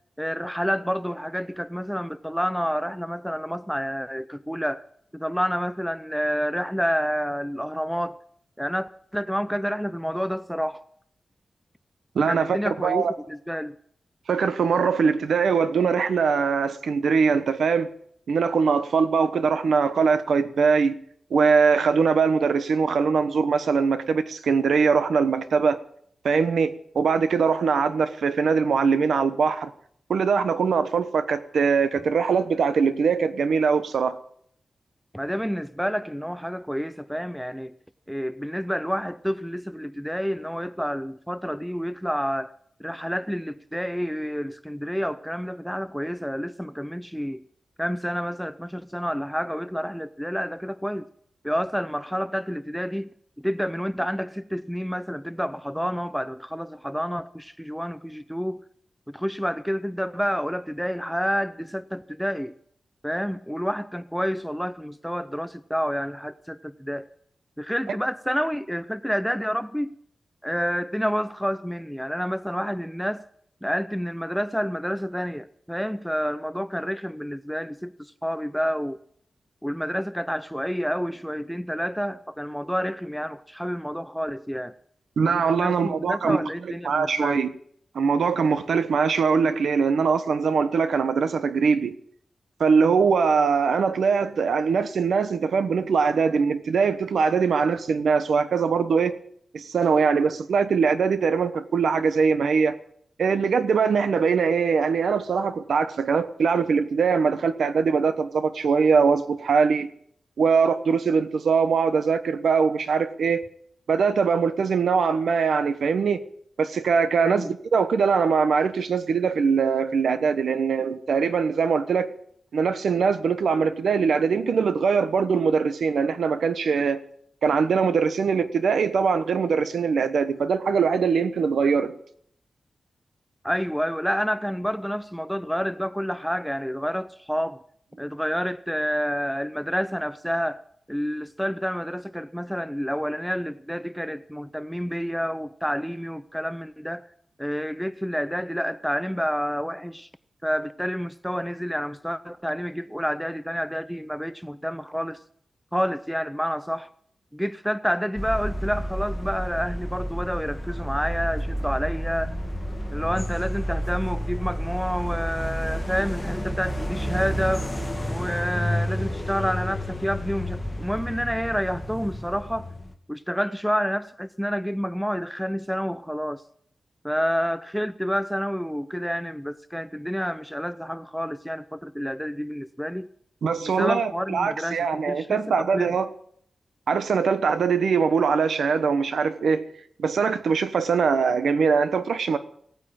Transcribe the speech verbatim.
الرحلات برضو والحاجات دي كانت مثلا بتطلعنا رحله مثلا لمصنع كاكولا، تطلعنا مثلا رحله الاهرامات. يعني انا طلعت معاهم كذا رحله في الموضوع ده الصراحه، لا انا فكانت الدنيا فاكر كويسه بقى، بالنسبه لي. فاكر في مره في الابتدائي ودونا رحله اسكندريه، انت فاهم، اننا كنا اطفال بقى وكده، رحنا قلعه قايتباي، وخدونا بقى المدرسين وخلونا نزور مثلا مكتبه اسكندريه، رحنا المكتبه، فاهمني، وبعد كده رحنا قعدنا في في نادي المعلمين على البحر. كل ده احنا كنا اطفال، فكانت كانت الرحلات بتاعت الابتدائي كانت جميله قوي بصراحه. ما ده بالنسبة لك ان هو حاجة كويسة، فاهم يعني. إيه، بالنسبة لواحد طفل لسه في الابتدائي ان هو يطلع الفترة دي ويطلع رحلات للابتدائي، إيه، الاسكندرية والكلام ده، فدي حاجة كويسة. لسه ما كملش كام سنة، مثلا اتناشر سنة ولا حاجة، ويطلع رحلة ابتدائي، لا ده كده كويس. هي اصلا المرحلة بتاعت الابتدائي دي بتبدأ من وانت عندك ست سنين مثلا، بتبدأ بحضانة، وبعد ما تخلص الحضانة تخش كي جي واحد وكي جي اتنين، وتخش بعد كده تبدأ بقى اولى ابتدائي لحد ستة ابتدائي، فاهم. والواحد كان كويس والله في المستوى الدراسي بتاعه يعني لحد ستة ابتدائي. دخلت بقى الثانوي، دخلت الاعدادي يا ربي، آه، الدنيا باظت خالص مني. يعني انا مثلا واحد من الناس نقلت من المدرسه لمدرسه تانية، فاهم. فالموضوع كان رخم بالنسبه لي، سبت صحابي بقى و... والمدرسه كانت عشوائيه قوي شويتين ثلاثه، فكان الموضوع رخم يعني، ما كنتش حابب الموضوع خالص يعني. انت لا كنت والله انا كويس في الموضوع كان المدرسه ولا ايه مختلف الدنيا معايا بالنسبه لك؟ شويه. الموضوع كان مختلف معايا شويه، اقول لك ليه، لان انا اصلا زي ما قلت لك انا مدرسه تجريبي. فاللي هو انا طلعت يعني نفس الناس، انت فاهم، بنطلع اعدادي من ابتدائي، بتطلع اعدادي مع نفس الناس، وهكذا برضو ايه الثانوي يعني. بس طلعت الاعدادي تقريبا كانت كل حاجه زي ما هي. إيه اللي جد بقى ان احنا بقينا ايه يعني، انا بصراحه كنت عكسك، انا كنت لعبي في الابتدائي، لما دخلت اعدادي بدات اتظبط شويه واظبط حالي، واروح دروسي بانتظام واقعد اذاكر بقى ومش عارف ايه، بدات ابقى ملتزم نوعا ما يعني، فاهمني. بس ك... كناس جديده وكده لا، انا ما ما عرفتش ناس جديده في ال... في الاعدادي، لان تقريبا زي ما قلت لك احنا نفس الناس بنطلع من الابتدائي للاعدادي. يمكن اللي اتغير برضو المدرسين، لان احنا ما كانش كان عندنا مدرسين الابتدائي طبعا غير مدرسين الاعدادي، فده الحاجه الوحيده اللي يمكن اتغيرت. ايوه ايوه، لا انا كان برضو نفس الموضوع، اتغيرت بقى كل حاجه يعني، اتغيرت صحاب، اتغيرت آه، المدرسه نفسها. الستايل بتاع المدرسه كانت مثلا الاولانيه اللي في الابتدائي دي كانت مهتمين بيا وبتعليمي والكلام من ده. آه، جيت في الاعدادي لا، التعليم بقى وحش، فبالتالي المستوى نزل يعني. مستوى التعليمي جه في اولى اعدادي، تاني اعدادي ما بقتش مهتم خالص خالص يعني، بمعنى صح. جيت في تالتة اعدادي بقى قلت لا خلاص بقى، اهلي برضو بدأوا يركزوا معايا، يشدوا عليا، اللي هو انت لازم تهتم وتجيب مجموع، وفاهم الحته بتاعت دي شهاده، ولازم تشتغل على نفسك يا ابني ومش عارف- المهم ان انا ايه ريحتهم الصراحه، واشتغلت شويه على نفسي بحيث ان انا اجيب مجموع يدخلني ثانوي وخلاص. فدخلت بقى ثانوي وكده يعني، بس كانت الدنيا مش ألذ حاجه خالص يعني في فتره الاعدادي دي بالنسبه لي، بس بسبب والله حوار بالعكس المدرسه، يعني، يعني كنتش ثالثه لسه اعدادي اتأقلمت. اهو، عارف سنه ثالثه اعدادي دي ما بيقولوا عليها شهاده ومش عارف ايه، بس انا كنت بشوفها سنه جميله يعني. انت ما بتروحش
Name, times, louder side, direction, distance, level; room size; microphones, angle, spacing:
voice 1, 0.2-4.8 5.1-8.2 8.6-10.8 12.2-13.8 35.1-37.7 38.1-42.5 42.8-47.4 47.8-51.1 51.4-53.1 53.4-58.6 59.1-62.5 63.0-67.1 67.6-70.0 70.4-73.2 73.6-79.0 79.6-84.7 85.3-87.4 117.2-117.5 133.4-137.6 138.0-140.6 140.9-147.1 147.4-150.1 150.4-155.2 155.7-156.9 157.3-162.3 162.9-167.7 168.1-172.7 173.1-176.4 177.0-183.1 183.6-185.9, equal, ahead, 0.6 m, -29 dB
voice 2, 12.1-13.1 14.3-17.9 18.3-21.0 21.3-25.8 26.2-29.7 30.1-34.2 85.2-87.5 87.9-91.9 92.6-99.1 99.5-102.7 103.2-109.9 110.4-113.4 113.9-116.2 116.6-122.1 122.5-127.0 127.4-132.0 183.4-186.1 186.9-189.6 190.0-192.4, right 5 dB, 90° right, 1.1 m, -22 dB
sound 1, 158.2-172.9, equal, 20° left, 2.0 m, -30 dB
17.5 x 9.4 x 8.8 m
wide cardioid pair, 85°, 0 cm